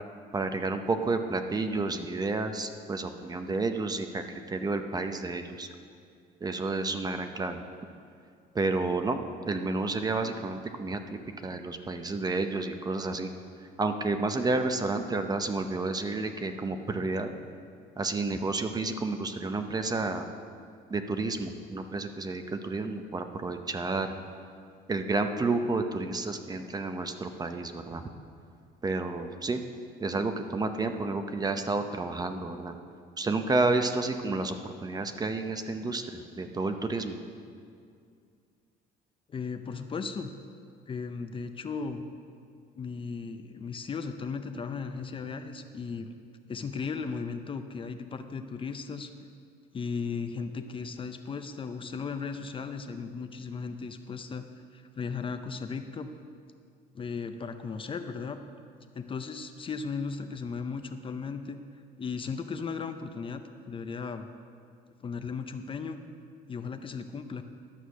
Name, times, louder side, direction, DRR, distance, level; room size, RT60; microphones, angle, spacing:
voice 1, 0.3-5.7 6.4-7.6 8.5-9.2 9.5-13.3 13.8-17.3 18.0-20.3 20.9-24.1 24.9-28.0 28.8-29.6 30.0-32.7 33.2-37.2, right 3 dB, 25° right, 7 dB, 0.7 m, -30 dB
voice 2, 39.3-40.3 40.9-42.0 42.8-46.1 46.5-49.3 49.7-54.4 54.7-56.1 56.9-58.4 58.9-61.6 62.0-64.3 65.0-66.0 66.5-67.4, left 5 dB, 30° left, 8 dB, 0.6 m, -36 dB
11.5 x 6.4 x 6.1 m, 2.3 s
cardioid pair, 110°, 17 cm